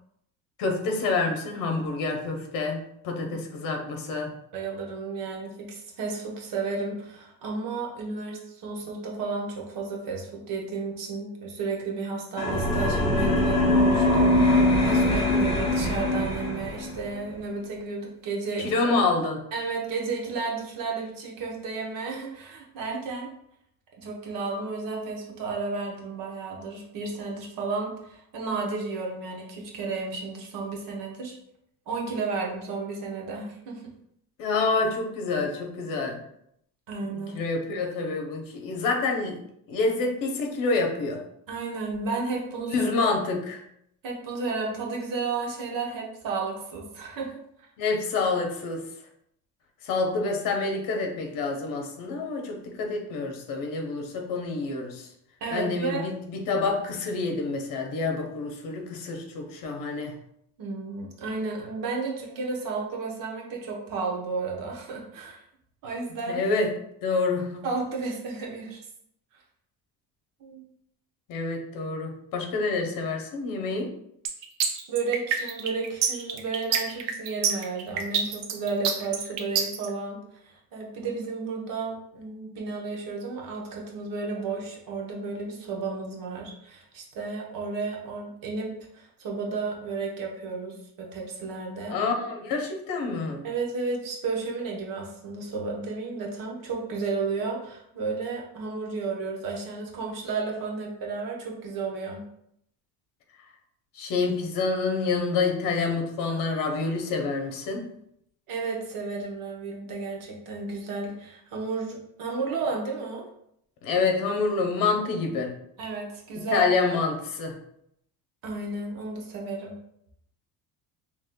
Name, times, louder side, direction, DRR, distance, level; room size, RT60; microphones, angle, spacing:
voice 1, 0.6-4.3 18.6-19.4 34.4-36.2 37.1-39.4 39.7-41.2 42.7-43.6 47.8-48.8 49.8-55.1 55.5-60.1 66.3-66.7 67.0-67.7 71.3-73.9 91.9-93.5 103.9-107.9 113.8-115.5 116.5-117.6, left 3 dB, 60° left, 3 dB, 0.9 m, -27 dB
voice 2, 4.5-18.7 19.5-23.3 24.0-31.3 31.9-33.8 36.9-37.4 41.5-42.9 44.0-47.3 55.4-56.1 60.6-65.4 65.8-66.4 67.6-68.8 70.4-70.6 74.9-80.2 80.4-92.0 93.4-102.2 108.5-113.2 115.8-116.6 118.4-119.8, right 4 dB, 60° right, -1 dB, 0.9 m, -32 dB
sound 1, 12.4-17.0, left 1 dB, 15° left, 0.9 m, -22 dB
sound 2, 74.2-79.9, right 7 dB, 90° right, 0.7 m, -26 dB
5.3 x 3.0 x 2.2 m, 0.74 s
cardioid pair, 170°, 38 cm